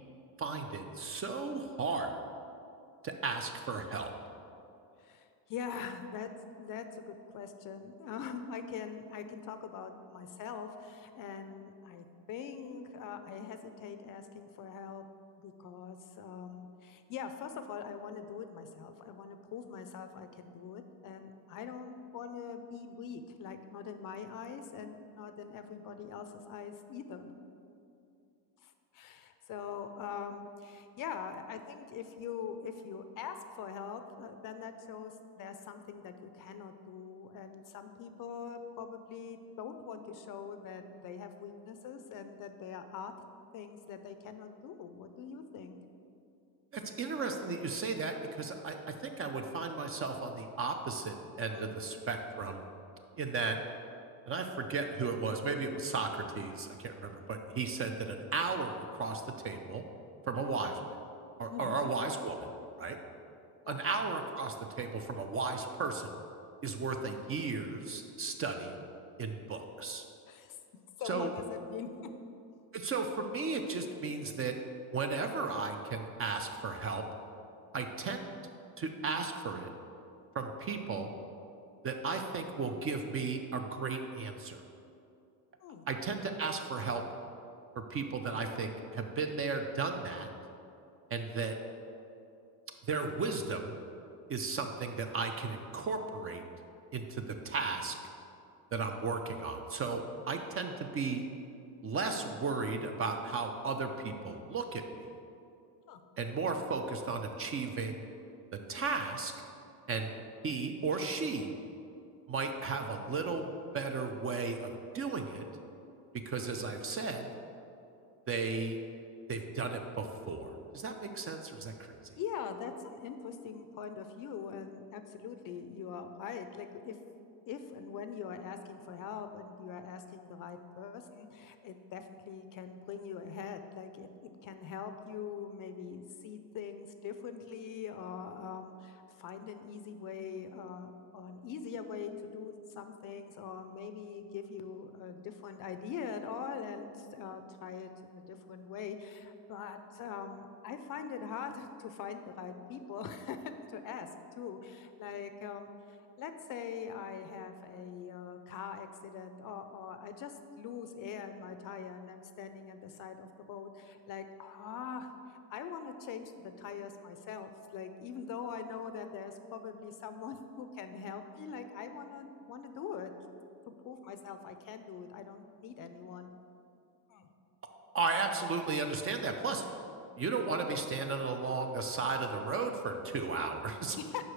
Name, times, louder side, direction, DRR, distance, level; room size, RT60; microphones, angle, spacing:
voice 1, 0.4-2.2 3.0-4.1 46.7-52.6 53.2-53.6 54.3-59.8 60.3-60.8 61.4-63.0 63.7-66.1 66.6-68.8 69.2-70.0 71.0-71.3 72.7-74.5 74.9-77.0 77.7-78.3 78.8-79.7 80.3-81.1 81.8-84.6 85.9-87.0 87.8-90.3 91.1-91.5 92.9-93.7 94.3-96.4 96.9-98.0 98.7-100.0 100.3-101.2 101.8-105.1 106.2-108.0 108.5-109.3 109.9-110.1 110.4-111.6 112.3-115.4 116.3-117.3 118.3-118.8 119.3-122.0 177.9-179.6 180.2-184.0, right 4 dB, 30° right, 6 dB, 0.5 m, -35 dB
voice 2, 5.0-6.3 6.6-15.1 15.4-27.3 28.6-43.1 43.5-45.8 51.5-51.7 61.5-61.8 63.6-63.8 70.3-70.6 71.0-71.9 85.6-85.8 105.9-106.0 122.2-127.0 127.5-134.1 134.4-154.1 154.4-173.1 173.7-176.3 177.1-177.3 183.9-184.2, left 7 dB, 45° left, 8 dB, 0.5 m, -43 dB
5.3 x 4.8 x 6.3 m, 2.6 s
supercardioid pair, 105°, 46 cm